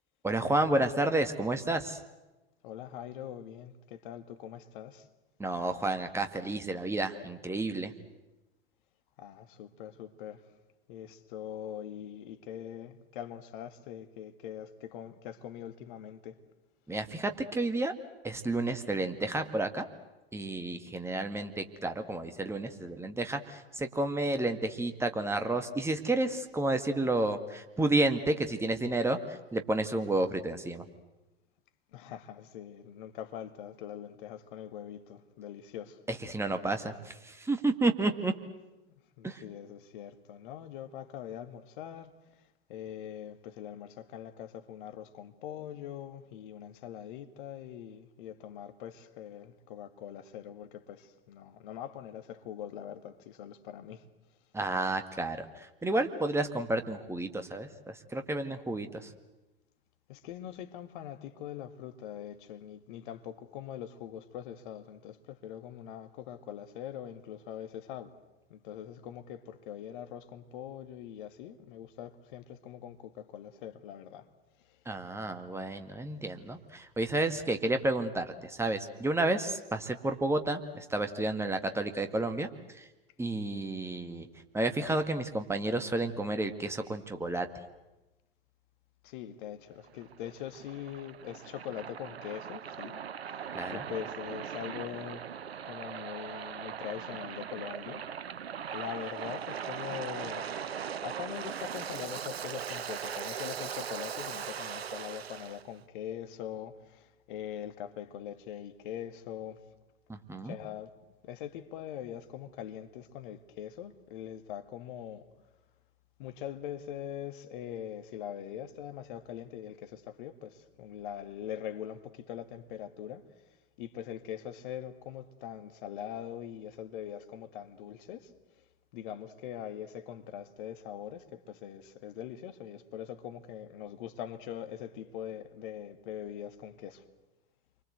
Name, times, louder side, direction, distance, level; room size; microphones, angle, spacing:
voice 1, 0.2-2.0 5.4-7.9 16.9-17.9 18.2-19.9 20.3-30.8 36.1-38.3 39.2-39.4 54.5-59.1 74.9-82.9 83.2-84.3 84.5-87.5 93.5-93.8 110.1-110.5, right 2 dB, 10° right, 2.0 m, -31 dB
voice 2, 2.6-5.1 9.2-10.4 10.9-16.4 31.9-36.0 39.2-42.4 42.7-54.0 60.1-68.1 68.5-74.3 74.6-74.8 89.0-93.0 93.3-93.4 93.7-95.3 95.6-98.1 98.7-100.5 101.0-109.6 110.4-111.0 111.2-115.3 116.2-123.2 123.8-128.6 128.9-137.0, left 10 dB, 50° left, 2.0 m, -42 dB
Waves surf, 89.8-105.6, right 8 dB, 70° right, 0.9 m, -39 dB
29.5 x 24.0 x 8.0 m
figure-of-eight pair, 90°, 32 cm